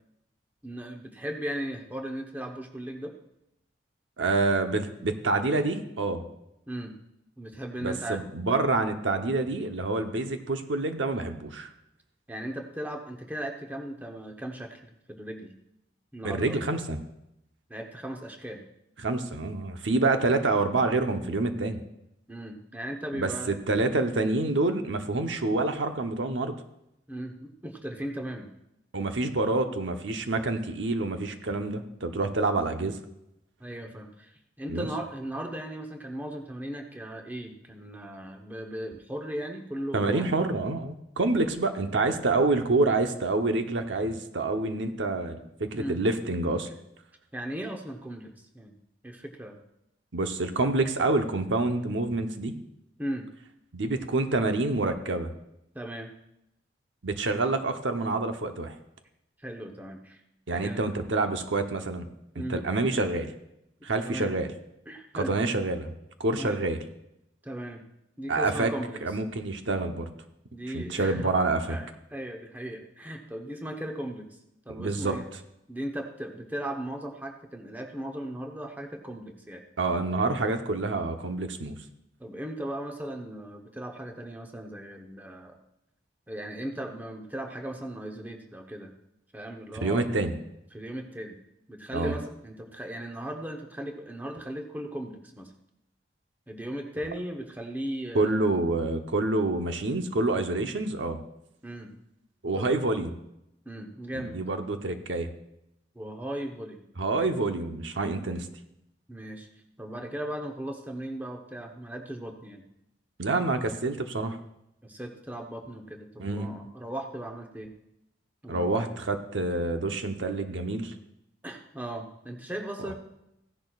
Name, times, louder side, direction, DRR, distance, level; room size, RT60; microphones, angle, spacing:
voice 1, 0.6-3.1 6.7-6.9 7.4-8.2 12.3-14.8 15.1-15.5 16.1-16.6 17.7-18.6 22.3-23.6 27.1-28.5 33.6-40.3 45.8-46.0 47.3-48.8 49.0-49.6 53.0-53.3 55.7-56.1 59.4-60.2 60.5-60.8 62.3-62.6 64.0-64.3 64.9-65.4 66.4-66.6 67.4-67.8 68.2-69.0 70.5-71.3 71.7-74.3 74.6-75.2 75.7-79.6 82.2-85.6 86.3-88.9 89.3-90.1 90.7-91.4 91.7-95.5 96.5-98.5 101.6-101.9 102.6-102.7 103.6-104.4 105.9-106.9 109.1-109.5 109.8-112.6 114.8-117.7 118.4-118.8 121.4-122.9, right 1 dB, 10° right, 3 dB, 1.0 m, -37 dB
voice 2, 4.2-6.2 7.8-11.7 16.2-17.0 19.0-21.8 23.1-26.6 28.9-33.0 34.7-34.9 39.9-46.7 50.1-52.5 53.7-55.3 57.0-58.8 60.5-62.1 62.3-63.3 63.8-64.5 65.1-65.9 66.2-66.8 68.3-68.7 69.0-70.1 70.7-71.8 74.7-75.2 79.8-81.8 89.8-90.3 91.9-92.2 98.1-101.2 102.4-103.2 104.1-105.3 107.0-108.5 113.2-114.4 116.2-116.5 118.5-120.9, right 2 dB, 85° right, 6 dB, 0.9 m, -27 dB
15.5 x 10.5 x 2.4 m, 0.83 s
head